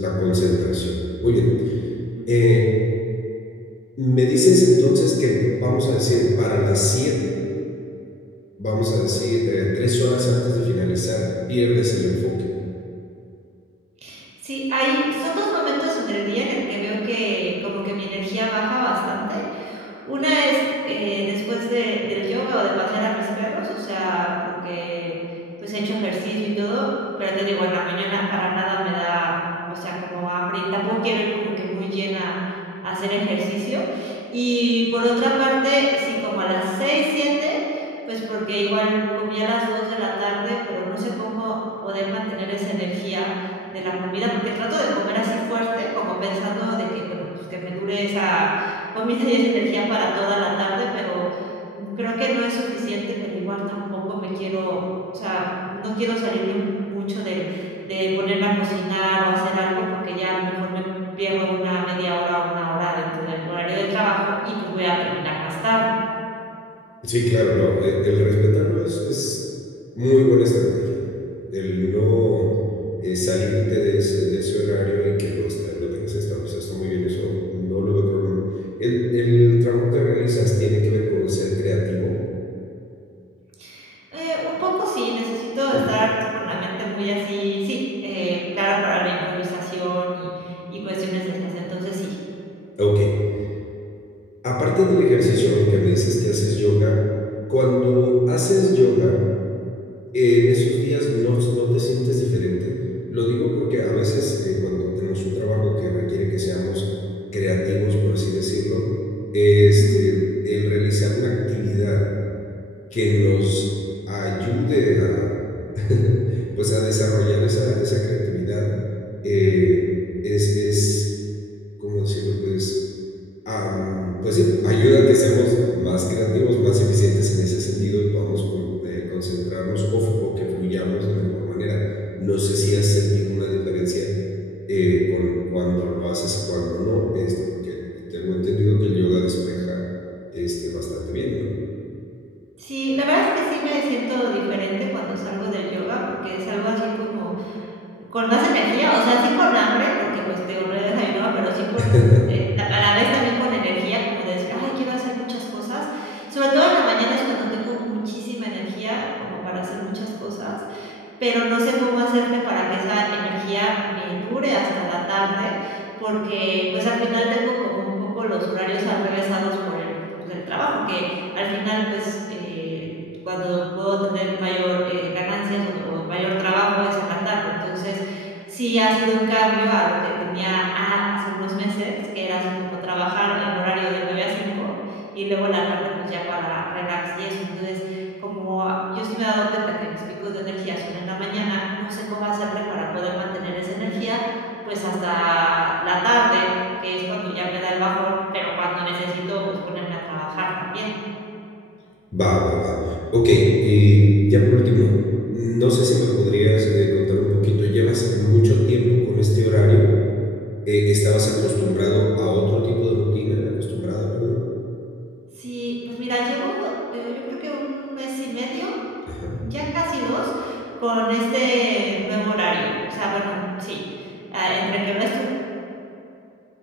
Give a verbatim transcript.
La concentración. Muy bien. Eh me dices entonces que, vamos a decir, para las siete vamos a decir, eh, tres horas antes de finalizar, pierdes el enfoque. Sí, hay son dos momentos entre el día en el que veo que como que mi energía baja bastante. Una es, eh, después de del yoga o de pasear a mis perros, o sea, porque, pues, he hecho ejercicio y todo, pero te digo, en la mañana para nada me da, o sea, como hambre y tampoco quiero ir como que muy llena a hacer ejercicio. Y por otra parte, sí, como a las seis, siete, pues, porque igual comí a las dos de la tarde, pero no sé cómo poder mantener esa energía de la comida, porque trato de comer así fuerte, como pensando de que, bueno, pues, que me dure esa comida y esa energía para toda la tarde, pero creo que no es suficiente, pero igual tampoco me quiero, o sea, no quiero salirme mucho de de ponerme a cocinar o hacer algo, porque ya a lo mejor me pierdo una media hora o una hora dentro del horario de trabajo y, pues, voy a terminar más tarde. Sí, claro, no, e el respetarlo es es muy buena estrategia. El no, eh, salirte de ese de ese horario y que lo esta lo tengas establecido está muy bien, eso no lo veo problema. ¿El el trabajo que realizas tiene que ver con ser creativo? Eh, un poco sí, necesito estar con la mente muy así, sí, eh, clara para la improvisación y y cuestiones de esas, entonces sí. Okey. Aparte del ejercicio, que me dices que haces yoga, cuando haces yoga, en esos días, ¿no no te sientes diferente? Lo digo porque a veces, eh, cuando tenemos un trabajo que requiere que seamos creativos, por así decirlo, este, el realizar una actividad que nos ayude a, pues, a desarrollar esa esa creatividad, eh, es es, ¿cómo decirlo? Pues, am, pues sí, ayuda a que seamos más creativos, más eficientes en ese sentido y podamos con eh, concentrarnos o fu o que fluyamos de mejor manera. No sé si has sentido una diferencia, eh, con cuando lo haces y cuando no, este, porque tengo entendido que el yoga despeja, este, bastante bien, ¿no? Sí, la verdad es que sí me siento diferente cuando salgo del yoga, porque es algo así como con más energía, o sea, sí con hambre, porque, pues, te digo, no he desayunado, pero sí con, eh, a la vez también con energía, como de decir: "Ay, quiero hacer muchas cosas". Sobre todo en la mañana es cuando tengo muchísima energía como para hacer muchas cosas, pero no sé cómo hacerle para que esa energía me dure hasta la tarde, porque, pues, al final tengo como un poco los horarios atravesados por el, pues, el trabajo, que al final, pues, eh, cuando puedo tener mayor, eh, ganancias o o mayor trabajo es en la tarde. Entonces, sí ha sido un cambio a lo que tenía a hace unos meses, que era así como trabajar en horario de nueve a cinco y luego en la tarde, pues, ya para relax y eso. Entonces, como yo sí me he dado cuenta que mis picos de energía son en la mañana, no sé cómo hacerle para poder mantener esa energía, pues, hasta la tarde, que es cuando ya me da el bajón, pero cuando necesito, pues, ponerme a trabajar también. Va, va, va. Okey, y ya por último, no sé si me podrías, eh, contar un poquito, ¿llevas mucho tiempo con este horario? Eh, ¿estabas acostumbrado a otro tipo de rutina? ¿Acostumbrada, perdón? Sí, pues mira, llevo, eh, yo creo que un mes y medio, Ajá. ya casi dos, con este nuevo horario. O sea, bueno, sí, ah, entre que no estu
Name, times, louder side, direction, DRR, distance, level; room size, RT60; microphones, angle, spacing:
voice 1, 0.0-1.9 2.3-2.7 4.0-7.4 8.6-12.5 67.0-69.4 70.0-71.1 71.5-72.6 73.0-78.4 78.8-82.2 85.7-85.9 92.8-93.2 94.4-97.0 97.5-99.3 100.1-102.8 103.1-106.9 107.3-108.9 109.3-112.0 112.9-113.7 114.1-115.4 115.7-118.7 119.2-119.9 120.2-121.1 121.8-122.8 123.5-131.8 132.2-134.1 134.7-137.8 138.1-139.8 140.3-141.5 151.8-152.4 202.1-205.0 205.3-210.0 210.7-214.4 219.1-219.4, left 1 dB, 35° left, -1 dB, 0.4 m, -19 dB
voice 2, 14.0-20.6 20.9-25.2 25.6-26.9 27.2-29.3 29.7-41.6 41.8-54.8 55.1-60.8 61.2-65.8 83.6-92.2 109.8-110.0 127.7-127.9 142.6-147.7 148.1-151.9 152.3-170.0 170.2-172.9 173.3-196.5 196.8-200.9 215.4-218.7 219.4-225.4, right 1 dB, 35° right, -3 dB, 0.6 m, -23 dB
3.7 x 2.6 x 4.5 m, 2.6 s
head